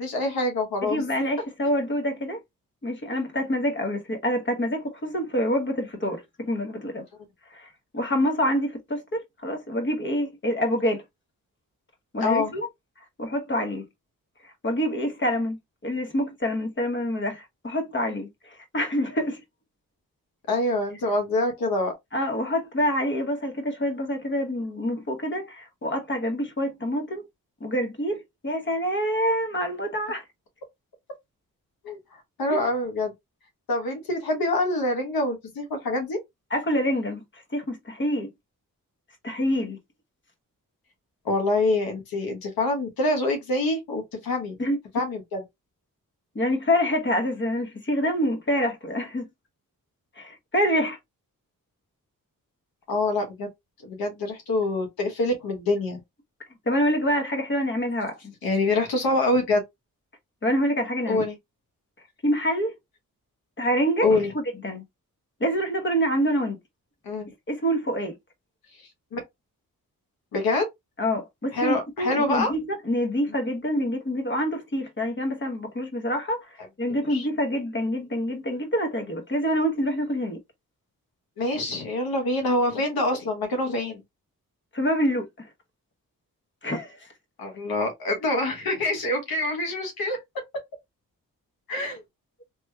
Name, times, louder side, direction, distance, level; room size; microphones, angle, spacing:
voice 1, 0.0-1.0 12.2-12.5 20.5-21.9 31.8-32.0 32.4-33.1 33.7-36.2 41.2-44.5 44.9-45.4 52.9-53.5 53.9-56.0 58.4-59.6 61.1-61.4 64.0-64.3 67.0-67.3 69.1-69.2 70.3-70.6 71.5-72.5 77.1-77.3 81.4-84.0 87.4-90.2 91.7-92.0, left 2 dB, 85° left, 1.0 m, -25 dB
voice 2, 0.8-2.4 2.8-7.0 7.5-11.0 12.1-12.7 13.2-13.9 14.4-19.4 22.1-27.2 27.6-28.2 28.4-30.2 32.5-32.7 36.5-38.3 39.2-39.8 44.6-44.8 46.3-49.3 50.2-51.0 56.7-58.3 60.4-61.2 62.2-62.7 63.6-64.1 64.6-64.8 65.4-66.6 67.5-68.2 71.0-76.5 76.8-80.4 84.7-85.5 86.6-87.1, equal, 35° left, 1.0 m, -26 dB
3.2 x 3.0 x 2.2 m
cardioid pair, 55°, 35 cm